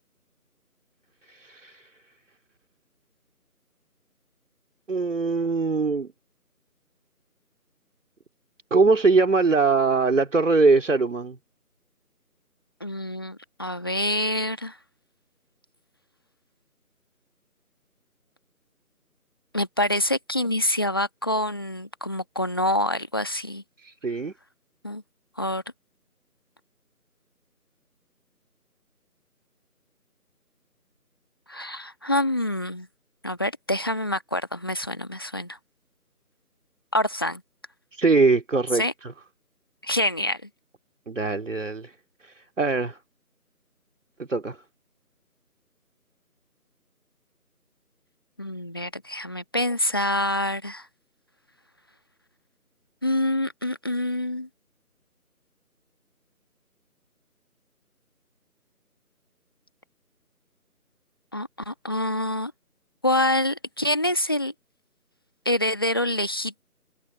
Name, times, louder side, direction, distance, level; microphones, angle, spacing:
voice 1, 1.3-1.8 4.9-6.1 8.7-11.4 23.8-24.3 37.9-39.1 41.1-41.9 42.6-43.0 44.2-44.6, right 4 dB, 55° right, 2.5 m, -22 dB
voice 2, 12.8-14.8 19.5-23.6 24.8-25.0 25.4-25.6 31.5-32.9 33.2-35.6 36.9-37.4 38.7-38.9 39.8-40.5 48.4-50.9 53.0-54.5 61.3-62.5 63.0-64.5 65.4-66.6, left 1 dB, 15° left, 1.4 m, -26 dB
figure-of-eight pair, 170°, 46 cm